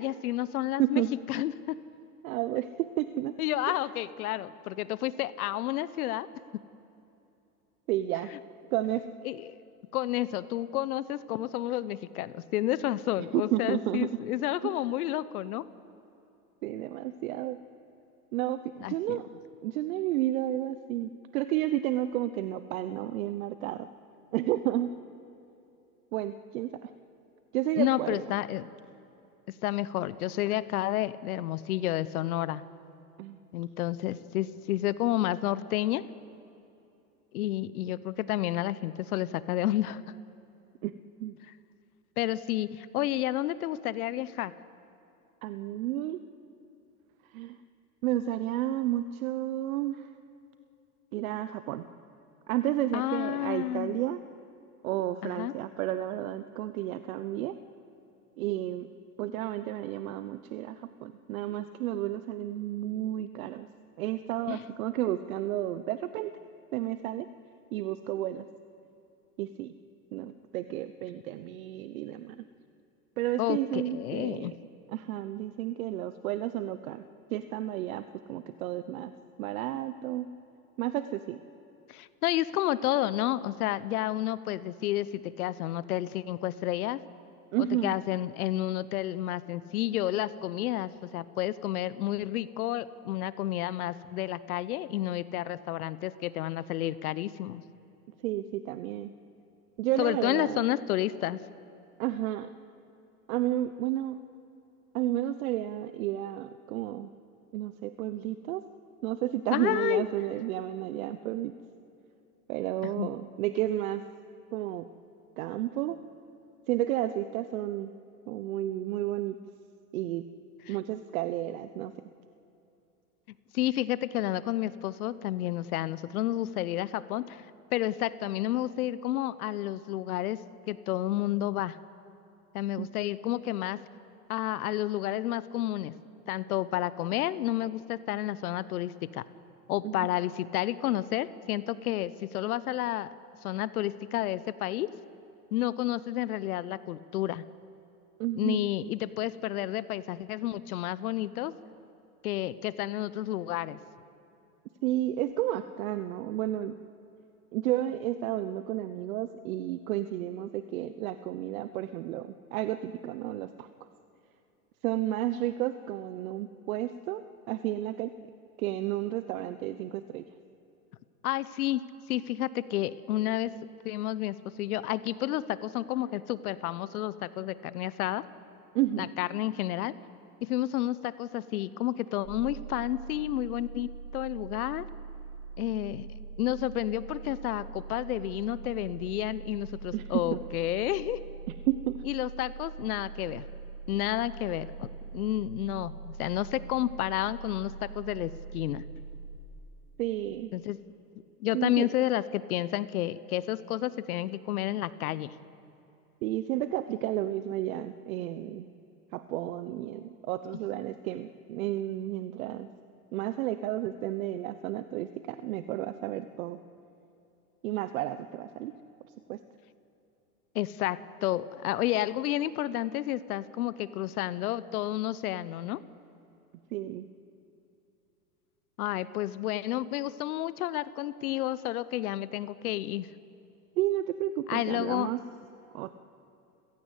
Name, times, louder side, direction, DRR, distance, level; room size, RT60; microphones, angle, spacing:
voice 1, 0.0-1.0 1.3-1.8 3.4-6.3 9.2-9.6 9.9-15.6 18.8-19.2 27.8-28.7 29.6-32.6 33.5-36.0 37.3-40.1 42.2-44.5 52.9-54.0 55.2-55.5 64.5-64.6 73.4-74.5 81.9-87.0 87.8-97.6 100.0-101.4 109.5-110.0 112.8-113.1 120.7-120.8 123.5-127.5 127.7-130.4 130.7-131.8 132.5-133.8 134.3-135.9 136.3-139.2 139.7-143.1 143.4-144.9 145.5-147.4 148.4-151.5 152.2-153.8 171.2-173.6 173.8-178.2 179.0-180.0 180.4-184.8 185.6-186.1 186.4-191.2 192.0-193.4 193.9-194.9 195.1-198.8 200.5-200.8 201.4-205.3 220.5-225.8 228.8-233.1 234.5-235.1, left 14 dB, 70° left, 17 dB, 0.9 m, -30 dB
voice 2, 0.8-1.1 2.2-3.3 7.9-8.3 8.7-9.1 13.3-14.2 14.6-14.7 16.6-17.6 18.3-19.3 19.6-23.9 24.3-24.9 26.1-26.9 27.5-28.2 33.2-33.4 40.8-40.9 41.2-41.3 45.4-46.2 47.3-47.6 48.0-50.1 51.1-51.9 52.5-54.2 54.8-57.5 58.4-58.9 59.2-63.7 64.0-66.3 66.7-67.3 67.7-68.5 69.4-69.7 70.1-72.4 73.2-74.5 74.9-77.0 77.3-79.1 79.4-80.3 80.8-81.4 87.5-88.0 98.2-99.1 99.8-100.7 102.0-102.5 103.3-104.2 104.9-107.1 107.5-108.6 109.0-111.5 112.5-114.0 114.5-114.9 115.4-116.0 116.7-117.9 118.3-119.4 119.9-120.2 120.7-121.9 132.8-132.9 139.8-140.1 148.2-148.7 154.8-156.7 157.5-163.7 164.8-168.1 168.6-170.2 178.7-179.1 189.9-190.4 191.7-192.0 200.0-200.5 201.5-201.9 206.2-208.7 209.1-212.7 213.1-216.6 217.6-218.7 219.3-219.4 226.7-227.1 233.8-235.2 235.7-236.0, right 13 dB, 65° right, 12 dB, 0.9 m, -31 dB
sound 1, 182.2-199.4, right 5 dB, 45° right, 3.5 m, -42 dB
29.5 x 16.5 x 8.3 m, 2.8 s
hypercardioid pair, 125°, 46 cm